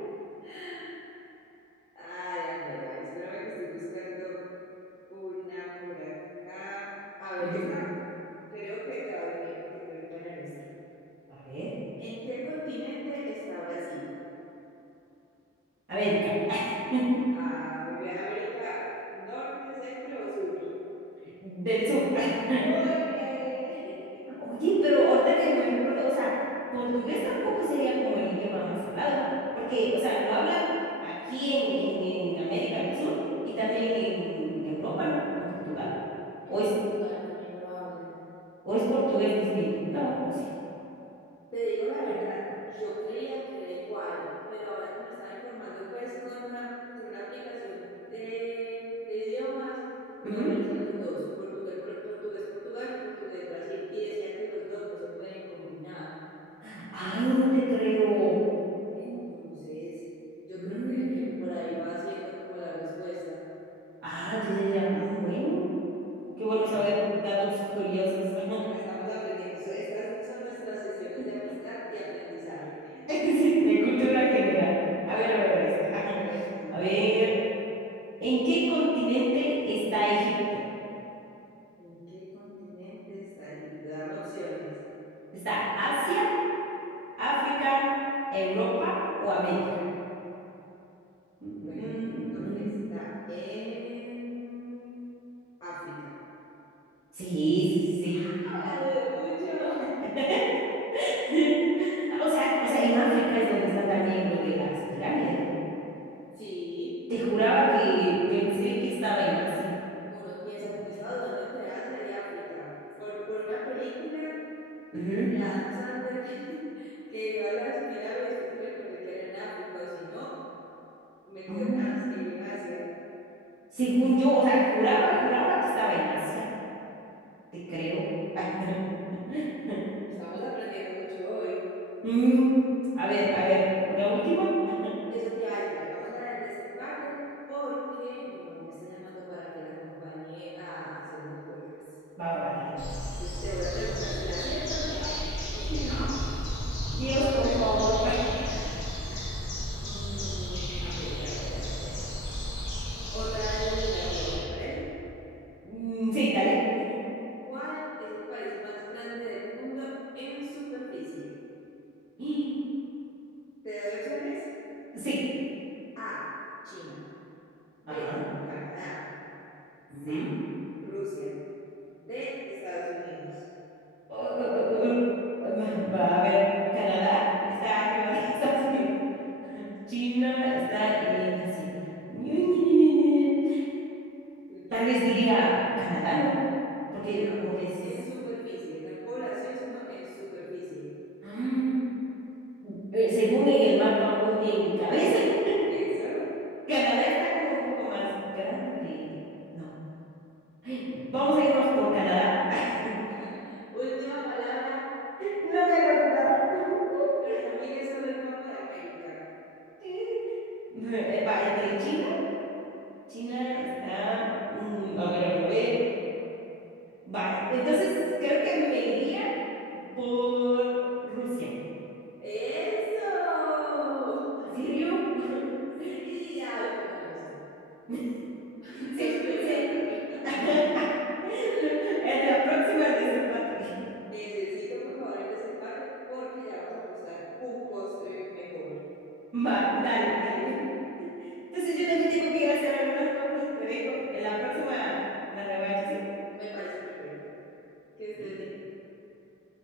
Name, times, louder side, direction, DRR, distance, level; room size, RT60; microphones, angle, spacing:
voice 1, 0.4-1.0 2.0-4.4 5.1-6.1 6.4-6.9 7.2-7.9 8.5-10.7 12.0-14.1 17.3-20.6 22.5-24.2 36.4-36.6 36.9-38.2 41.5-42.4 42.7-47.8 48.1-49.8 50.3-56.1 58.9-60.0 60.5-63.4 66.5-66.8 68.7-73.1 75.1-75.2 76.2-76.8 81.8-84.7 91.7-91.9 92.3-94.9 95.6-96.1 98.1-100.1 106.3-107.0 110.1-112.7 112.9-114.4 115.3-120.3 121.3-122.8 130.2-131.6 135.1-137.2 137.5-141.6 143.2-146.2 147.2-148.1 148.4-148.7 149.0-149.3 149.8-152.0 153.1-154.9 157.4-161.3 163.6-164.4 166.0-166.2 166.6-167.0 167.8-168.1 168.4-169.0 170.0-170.2 170.8-171.3 172.0-173.4 184.5-184.8 187.1-190.9 195.7-196.2 203.1-204.9 207.2-209.2 213.2-213.6 222.2-224.5 225.2-225.3 225.7-227.4 228.6-230.3 231.4-231.8 234.0-238.8 240.1-240.6 246.3-247.3 248.0-248.4, right 1 dB, 20° left, -13 dB, 0.4 m, -36 dB
voice 2, 11.3-11.7 15.9-17.2 21.4-22.6 24.4-26.4 26.7-30.7 31.0-33.2 33.4-35.9 36.5-36.7 38.6-40.4 50.2-50.5 56.6-58.4 59.0-59.2 60.6-61.3 64.0-65.7 66.3-68.6 71.2-71.3 73.1-74.7 75.0-76.2 76.7-77.4 78.2-80.6 85.4-86.3 87.2-87.9 88.3-89.8 91.4-92.8 97.1-98.3 100.2-100.4 100.9-105.5 107.1-109.7 114.9-115.3 121.5-121.9 123.7-126.5 127.5-128.1 128.3-128.8 129.3-129.9 132.0-132.5 132.9-134.9 142.2-142.8 145.7-146.0 146.9-148.3 155.6-157.0 162.2-162.6 164.9-165.2 167.9-168.2 169.9-170.3 174.1-175.0 175.4-178.9 179.4-181.7 182.1-183.6 184.7-186.3 186.9-187.7 191.2-191.9 192.6-195.7 196.7-199.0 199.5-199.7 200.6-203.0 205.2-207.4 209.8-210.2 210.7-212.2 213.1-215.9 217.1-217.9 218.2-219.3 219.7-221.5 224.5-225.4 225.8-226.0 227.9-228.0 228.7-229.7 230.2-230.9 231.2-233.7 239.3-240.5 241.0-241.1 241.5-245.0 245.3-246.0 248.2-248.4, right 1 dB, 50° right, -15 dB, 0.8 m, -26 dB
sound 1, 142.8-154.4, equal, 60° left, 0.6 m, -33 dB
3.9 x 2.1 x 2.4 m, 2.9 s
head